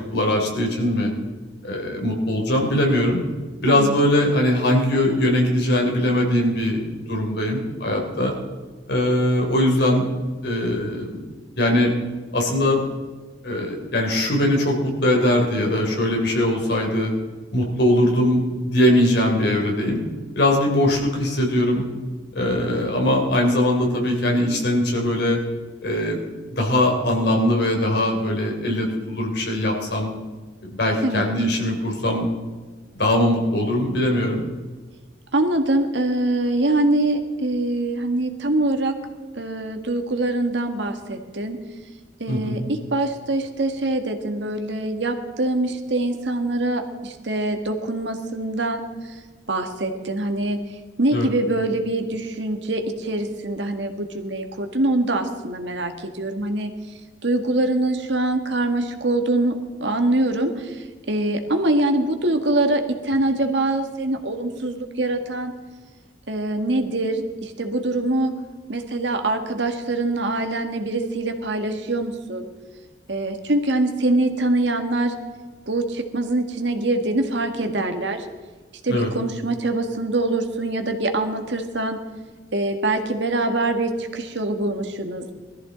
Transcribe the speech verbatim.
açtığı için mi e, mutlu olacağım bilemiyorum. Biraz böyle hani hangi yöne gideceğini bilemediğim bir durumdayım hayatta. E, o yüzden e, yani aslında e, yani şu beni çok mutlu ederdi ya da şöyle bir şey olsaydı mutlu olurdum diyemeyeceğim bir evredeyim. Biraz bir boşluk hissediyorum. E, ama aynı zamanda tabii ki hani içten içe böyle e, daha anlamlı ve daha böyle elle tutulur bir şey yapsam, belki kendi işimi kursam daha mı mutlu olurum bilemiyorum. Anladım. Ee, yani e, hani tam olarak e, duygularından bahsettin. Ee, hı hı. İlk başta işte şey dedim, böyle yaptığım işte insanlara işte dokunmasından bahsettin. Hani ne evet. gibi böyle bir düşünce içerisinde hani bu cümleyi kurdun, onu da aslında merak ediyorum. Hani duygularının şu an karmaşık olduğunu anlıyorum. Ee, ama yani bu duygulara iten, acaba seni olumsuzluk yaratan e, nedir? İşte bu durumu mesela arkadaşlarınla, ailenle, birisiyle paylaşıyor musun? E, çünkü hani seni tanıyanlar bu çıkmazın içine girdiğini fark ederler. İşte evet. bir konuşma çabasında olursun ya da bir anlatırsan e, belki beraber bir çıkış yolu bulmuşsunuz.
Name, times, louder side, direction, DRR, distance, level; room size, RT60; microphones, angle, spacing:
voice 1, 0.1-1.1 1.6-3.2 3.6-6.8 7.1-8.3 8.9-10.1 10.4-11.2 11.6-11.9 12.3-12.8 13.4-17.1 17.5-20.0 20.3-21.8 22.3-25.4 25.8-26.2 26.5-30.1 30.6-32.3 32.9-34.4 42.3-42.5 51.1-51.3 78.9-79.1, left 1 dB, 60° left, 1 dB, 3.4 m, -21 dB
voice 2, 35.3-38.9 39.3-41.6 42.2-49.1 49.5-50.6 51.0-56.7 57.2-65.5 66.3-68.4 68.7-72.5 73.1-75.1 75.7-78.3 78.8-82.0 82.5-85.3, right 2 dB, 70° right, 5 dB, 1.7 m, -24 dB
20.5 x 14.0 x 4.0 m, 1.4 s
head